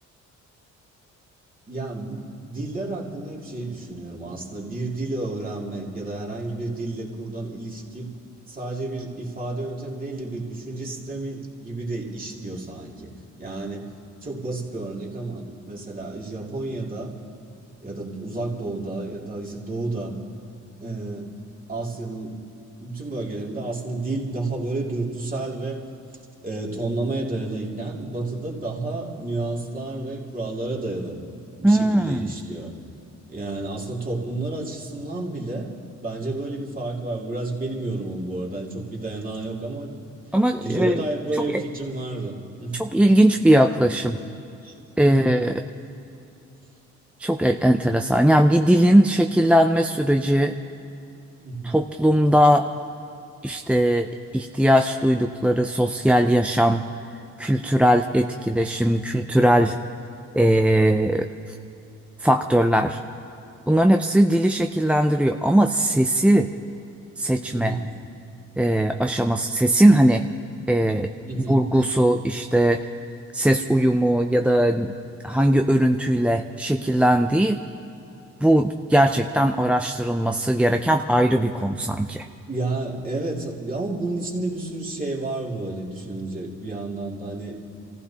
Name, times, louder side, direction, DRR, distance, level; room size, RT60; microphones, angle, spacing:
voice 1, 1.7-8.1 8.5-13.1 13.4-13.9 14.2-17.1 17.8-20.2 20.8-21.3 21.7-22.4 22.8-25.8 26.4-31.2 31.6-32.7 33.3-35.7 36.0-39.9 40.6-42.8 44.6-44.7 45.0-45.3 51.4-51.7 67.5-67.9 71.3-71.6 82.5-87.6, right 2 dB, 30° right, -3 dB, 2.7 m, -31 dB
voice 2, 31.6-32.3 40.3-41.0 42.7-44.2 45.0-45.6 47.2-50.5 51.6-52.7 53.4-54.1 54.3-56.8 57.4-59.8 60.3-61.3 62.2-63.0 63.7-66.5 67.2-67.8 68.6-70.2 70.7-71.1 71.4-72.8 73.3-74.9 75.2-77.6 78.4-82.3, right 1 dB, 5° right, 5 dB, 0.4 m, -19 dB
26.5 x 15.0 x 2.9 m, 2.7 s
cardioid pair, 90°, 30 cm